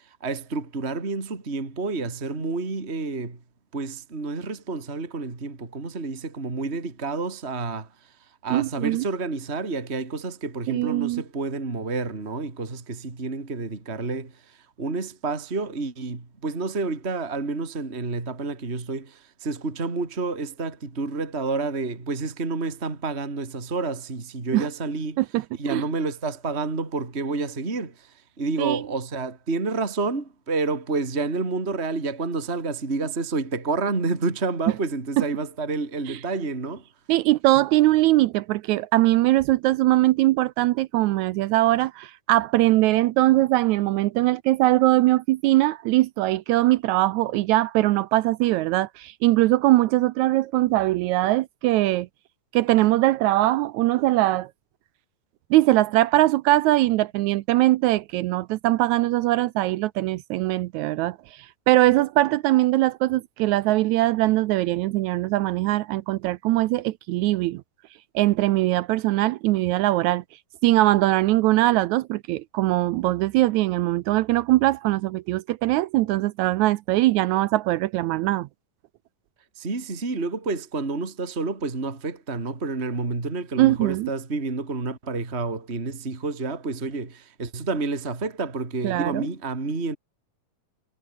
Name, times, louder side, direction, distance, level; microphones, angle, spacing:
voice 1, 0.0-3.4 3.7-8.1 8.4-25.2 25.6-36.8 79.6-90.0, right 3 dB, 20° right, 3.0 m, -29 dB
voice 2, 8.5-9.0 10.7-11.2 24.5-24.7 25.2-25.4 25.7-25.8 28.6-28.8 35.2-35.3 36.1-36.2 37.1-52.1 52.5-54.5 55.5-61.2 61.7-67.6 68.2-70.2 70.6-78.5 83.6-84.1 88.8-89.3, right 17 dB, 80° right, 1.8 m, -21 dB
omnidirectional pair, 3.7 m